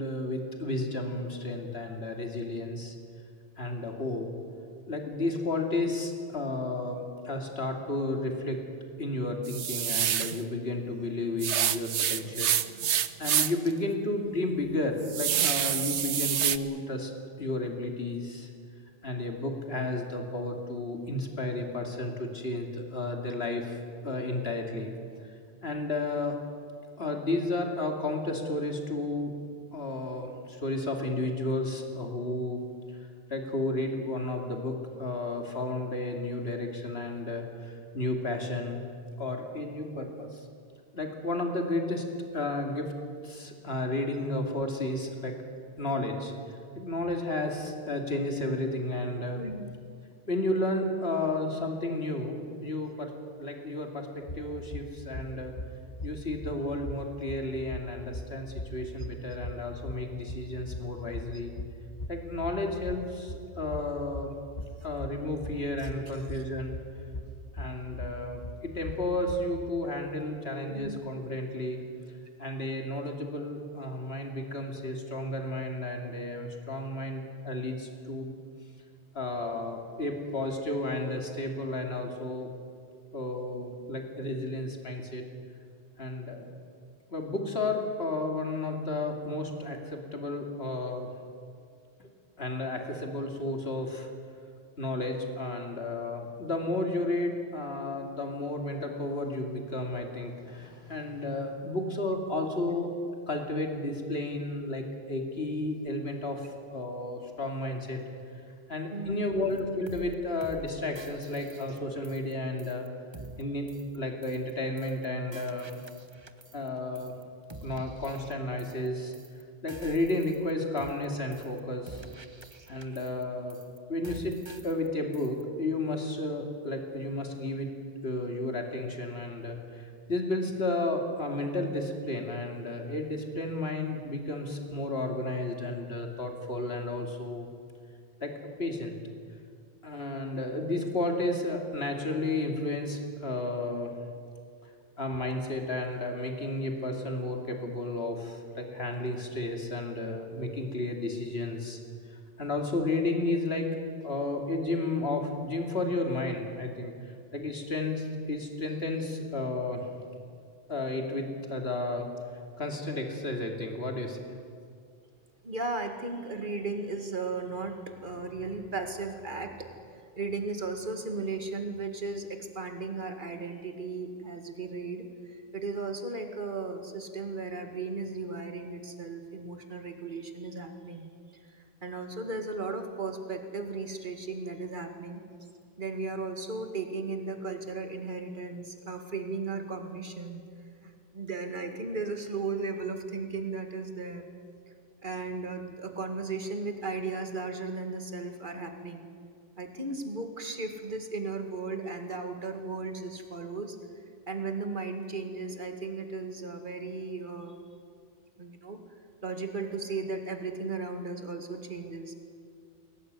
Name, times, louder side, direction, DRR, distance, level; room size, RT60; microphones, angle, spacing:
voice 1, 0.0-3.0 3.6-4.3 4.9-8.6 9.0-12.5 13.2-17.1 17.4-18.5 19.0-24.9 25.6-26.4 27.0-29.3 29.7-32.6 33.3-38.8 39.2-40.4 40.9-42.0 42.3-42.9 43.2-45.4 45.8-49.4 50.3-53.1 53.4-55.5 56.0-61.5 62.1-64.3 64.8-66.7 67.5-71.8 72.4-78.4 79.1-82.5 83.1-85.2 86.0-86.5 87.1-91.1 92.0-92.1 92.4-94.1 94.8-102.9 103.3-108.0 108.7-112.9 113.4-113.7 113.9-115.8 116.5-117.1 117.6-119.1 119.6-122.1 122.7-123.6 123.9-124.4 124.6-127.7 128.0-137.5 138.2-139.0 139.8-143.9 145.0-151.8 152.4-153.7 154.0-156.9 157.3-159.9 160.7-162.1 162.6-164.3, left 2 dB, 65° left, 3 dB, 2.9 m, -32 dB
sound 1, 9.5-10.4 11.4-13.7 14.1-14.2 14.7-16.6, right 9 dB, 80° right, 1.1 m, -27 dB
sound 2, 54.2-69.6, left 1 dB, 40° left, 1.5 m, -41 dB
voice 2, 70.7-71.0 108.9-109.4 165.4-181.1 181.5-185.2 185.8-190.4 190.8-194.2 194.7-194.8 195.0-199.1 199.6-203.8 204.3-207.6 208.4-208.8 209.2-212.2, right 3 dB, 45° right, 5 dB, 2.2 m, -36 dB
sound 3, 109.6-109.7 109.9-110.1 110.4-110.7 110.9-112.3 112.6-112.9 113.1-113.4 113.7-114.0 114.2-114.5 114.8-115.0 115.3-116.7 116.9-117.2 117.5-118.9 119.1-119.4 119.7-120.5 120.8-121.0 121.3-121.6 121.9-123.2 123.5-123.8 124.0-124.9 125.1-125.4, right 3 dB, 25° right, 1.0 m, -48 dB
22.0 x 18.0 x 9.5 m, 2.3 s
omnidirectional pair, 1.1 m